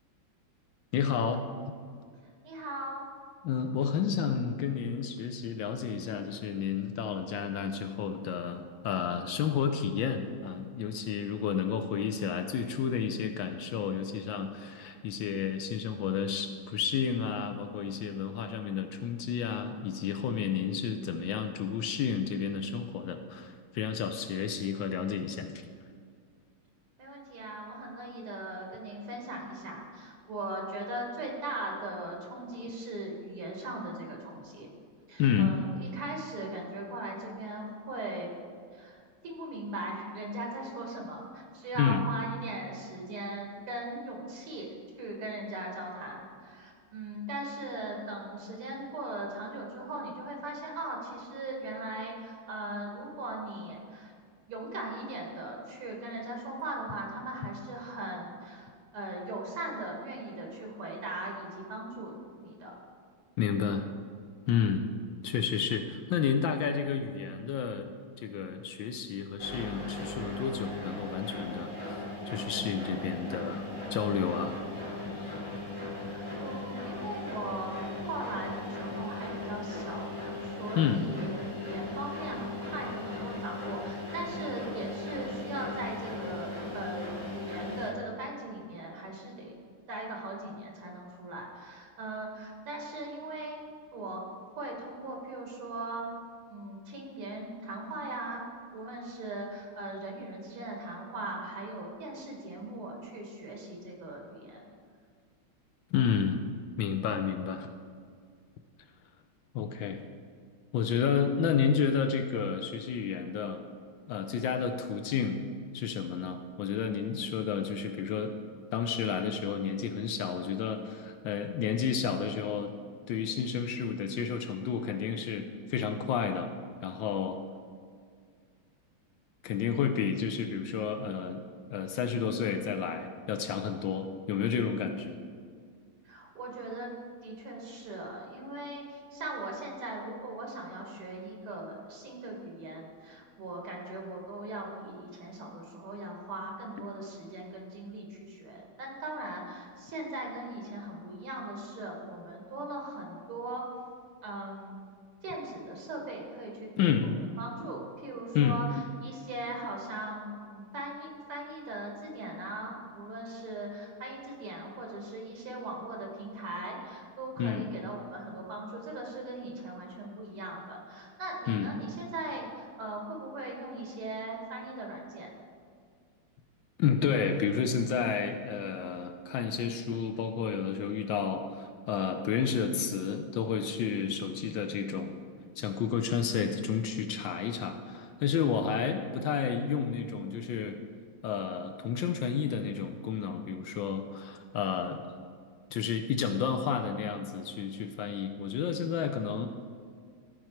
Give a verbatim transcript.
你好，你好。嗯，我很想跟您学习了解一下，就是您到了加拿大之后的呃生活体验啊，尤其如果能够回忆起来最初的一些感受，尤其像一些新生活的适不适应啊，包括一些文化上面的冲击啊，以及后面您是怎么样逐步适应这边的生活的，非常想学习和了解一下。没问题啊，我很乐意的跟您分享一下。我觉得最大的冲击是语言上的这个冲击。嗯，嗯，一开始感觉过来这边会听不明白人家在说什么，需要花一嗯，点时间跟勇气去跟人家交谈。嗯，但是等时间过了长久之后，你就会发现，哦，其实原来，呃，如果你勇敢一点的去跟人家说话的话，他们还是很，呃，友善的、愿意的去回答以及帮助你的。明白。嗯，确实是。那您大概这个语言的这个学习和适应持续了多久，能够完全的，就是适应这边的交流啊？嗯，因为我过来的时候还比较小，所嗯以语言方面很快就能够掌握，但是也是需要在这个呃语言的这个班级里面，还是得待个好几年才能出来。嗯、但是因为我会通过譬如说，嗯，听别人谈话呀，无论是呃人与人之间的谈话，还有电视节目去学习这个语言。嗯，明白明白。OK，我觉得，那您觉得这个学习语言的呃最佳的途径是什么呢？我觉得您说的就是，比如说当时来的时候年纪很小，我觉得呃年纪小的时候，对于新生事物的接受程度肯定是非常快的，然后肯定会比就是比如说呃呃三十多岁再来要强很多，有没有这种感觉？我觉得的确是，因为像我现在，如果我想要学一个新的语言，我感觉我都要比以前小的时候要花更多的时间跟精力去学。但当然，现在跟以前很不一样的是，我们多了很多，嗯。电子的设备可以去给我们帮嗯助，譬如说一嗯些好像嗯翻译翻译的字典啊，无论是翻译字典或者是一些网络的平台，都可以给到我嗯们很多帮助。这个是跟以前完全不一样的。那你呢？你现嗯。在呃会不会用一些翻译的软件？嗯，对，比如说现在呃看一些书，包括有的时候遇到呃不认识的词，都会去手机的这种像 Google Translate 中去查一查。但是我还不太用那种就是呃同声传译的那种功能，比如说呃就是一整段话的那样子去去翻译。我觉得现在可能。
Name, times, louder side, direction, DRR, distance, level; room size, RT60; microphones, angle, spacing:
voice 1, 0.9-1.5 3.4-25.6 35.2-35.6 41.8-42.0 63.4-63.9 64.5-64.9 65.2-67.9 68.2-74.6 74.9-75.4 80.8-81.1 105.9-106.4 106.8-107.7 109.5-110.0 110.7-113.6 114.1-115.4 115.7-118.4 118.7-122.7 123.1-126.5 126.8-127.4 129.4-131.4 131.7-135.2 156.8-157.2 158.3-158.6 159.4-159.5 167.4-167.7 171.5-171.7 176.8-185.1 185.6-190.8 191.2-195.0 195.7-199.5, left 7 dB, 75° left, 7 dB, 1.2 m, -31 dB
voice 2, 2.4-3.1 27.0-34.7 35.1-38.3 38.7-54.1 54.5-62.2 62.4-62.7 76.0-77.7 78.0-80.1 80.4-89.6 89.9-93.6 93.9-94.2 94.6-96.1 96.5-98.4 98.7-104.6 136.1-136.9 137.2-153.6 154.2-154.8 155.2-175.3, right 2 dB, 85° right, 0 dB, 2.4 m, -39 dB
sound 1, 69.4-87.9, left 2 dB, 25° left, 2.6 m, -38 dB
13.5 x 4.6 x 4.4 m, 2.1 s
omnidirectional pair, 2.3 m